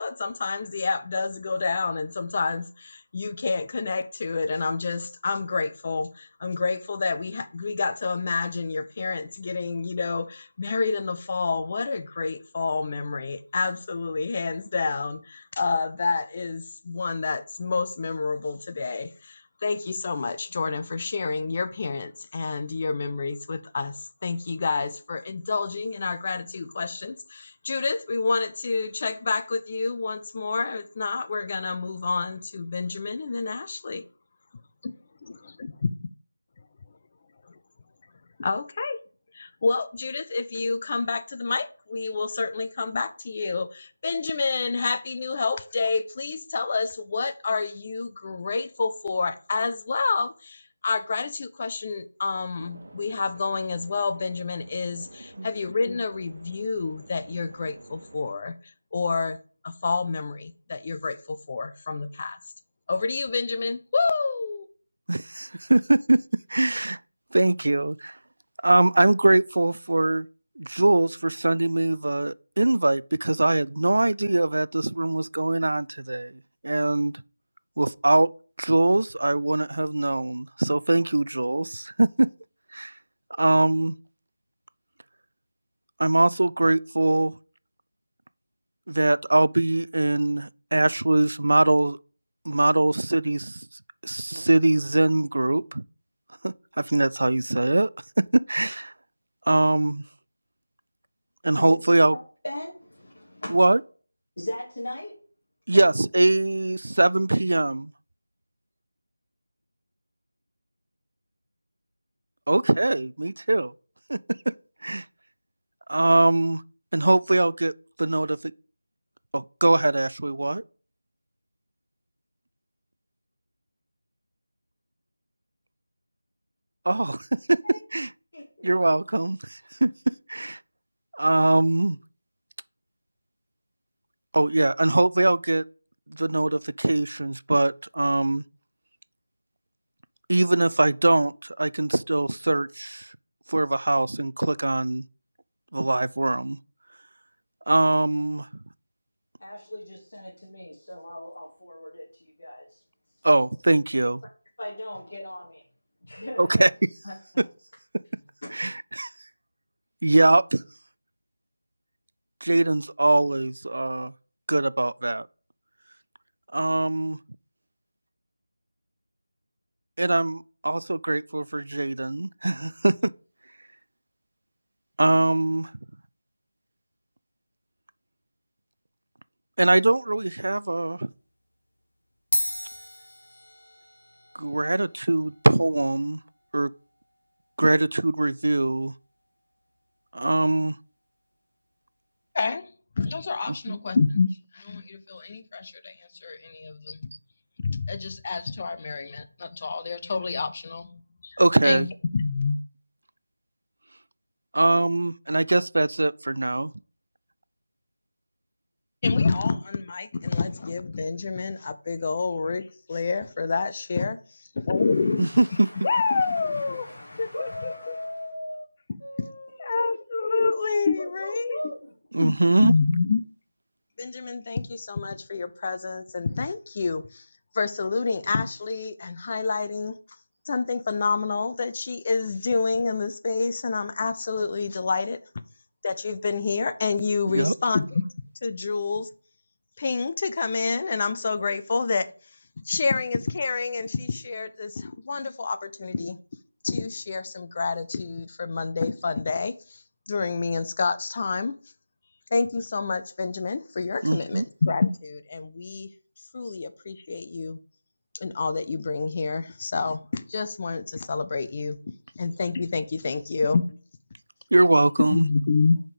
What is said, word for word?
But sometimes the app does go down and sometimes you can't connect to it. And I'm just, I'm grateful. I'm grateful that we ha- we got to imagine your parents getting, you know, married in the fall. What a great fall memory. Absolutely, hands down. Uh, that is one that's most memorable today. Thank you so much, Jordan, for sharing your parents and your memories with us. Thank you guys for indulging in our gratitude questions. Judith, we wanted to check back with you once more. If not, we're going to move on to Benjamin and then Ashley. Okay. Well, Judith, if you come back to the mic, we will certainly come back to you. Benjamin, happy New Health Day. Please tell us, what are you grateful for as well? Our gratitude question um, we have going as well, Benjamin, is have you written a review that you're grateful for or a fall memory that you're grateful for from the past? Over to you, Benjamin. Woo! Thank you. Um, I'm grateful for Jules for sending me the invite because I had no idea that this room was going on today. And without Jules, I wouldn't have known. So thank you, Jules. um, I'm also grateful that I'll be in Ashley's Model Model Cities City Zen group. I think that's how you say it. um, and hopefully I'll. Ben? What? Is that tonight? Yes, a seven p.m. Okay, me too. um, and hopefully I'll get the notification. Oh, go ahead, Ashley. What? Oh, you're welcome. um. Oh yeah, and hopefully I'll get the notifications. But um, even if I don't, I can still search for the house and click on the live room. Um. Ashley just sent it to me, so I'll I'll forward it to you guys. Oh, thank you. If I don't, get on me. Okay. Yup. Jaden's always uh good about that. Um, and I'm also grateful for Jaden. um, and I don't really have a gratitude poem or gratitude review. Um. Okay. Those are optional questions. I don't want you to feel any pressure to answer any of them. It just adds to our merriment. That's all. They're totally optional. Okay. And- um, and I guess that's it for now. Can we all unmic and let's give Benjamin a big old Ric Flair for that share? Absolutely, right? Mm-hmm. Benjamin, thank you so much for your presence, and thank you for saluting Ashley and highlighting something phenomenal that she is doing in the space. And I'm absolutely delighted that you've been here and you yep. responded to Jules' ping to come in. And I'm so grateful that sharing is caring, and she shared this wonderful opportunity to share some gratitude for Monday Fun Day during me and Scott's time. Thank you so much, Benjamin, for your commitment to gratitude. And we truly appreciate you and all that you bring here. So just wanted to celebrate you. And thank you, thank you, thank you. You're welcome.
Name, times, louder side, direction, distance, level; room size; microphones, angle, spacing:
voice 1, 0.0-34.0 34.8-34.9 35.2-35.9 38.4-39.0 39.3-58.6 58.9-59.4 59.6-62.4 62.9-64.6 192.3-192.7 193.0-196.0 196.2-197.1 197.6-202.6 209.0-214.2 214.6-215.4 215.8-218.0 218.9-219.3 219.6-221.6 222.2-223.2 224.0-227.2 227.5-229.9 230.5-235.2 235.8-238.0 238.4-239.1 239.8-242.1 242.6-246.2 246.6-249.8 250.1-251.5 252.3-255.9 256.3-257.6 258.2-261.8 262.2-263.7 265.1-265.8, left 4 dB, 30° left, 0.5 m, -28 dB
sound 1, 52.6-58.3, right 2 dB, 45° right, 1.5 m, -49 dB
voice 2, 65.1-66.2 66.5-67.0 67.3-68.1 68.6-70.3 70.6-76.3 76.6-77.1 77.8-78.3 78.6-82.3 82.7-82.9 83.4-84.0 86.0-87.3 88.9-92.0 92.5-93.6 94.0-95.8 96.4-97.9 98.3-98.9 99.5-100.0 101.4-102.2 103.5-103.8 105.7-107.9 112.5-113.7 114.1-114.2 114.8-115.0 115.9-116.6 116.9-117.7 118.0-118.3 119.3-120.6 126.9-127.6 127.9-128.1 128.6-129.9 130.3-130.6 131.1-132.0 134.3-135.6 136.1-138.4 140.3-143.1 143.5-145.0 145.7-146.6 147.7-148.5 153.2-154.2 156.4-156.7 157.4-157.5 158.5-159.1 160.0-160.6 162.4-164.1 164.5-165.3 166.5-167.2 170.0-173.1 175.0-175.7 179.6-181.1 184.4-186.2 186.5-186.7 187.6-188.9 190.1-190.8 193.5-193.8 201.4-201.9 204.5-206.7 215.2-215.7 222.1-222.7 237.3-237.5 254.0-254.4 264.5-265.3, right 2 dB, 65° right, 0.3 m, -22 dB
voice 3, 102.4-103.6 104.4-105.2 105.7-105.8 127.6-127.8 128.3-128.7 149.4-152.8 154.6-155.6 156.0-156.7 157.0-157.5 158.4-158.5 214.7-218.6 219.0-220.0 221.0-221.9, left 1 dB, 55° left, 2.3 m, -38 dB
sound 2, 180.7-181.0 181.8-181.9 182.2-190.8, left 1 dB, 75° left, 1.8 m, -38 dB
5.3 x 5.0 x 5.0 m
figure-of-eight pair, 165°, 0 cm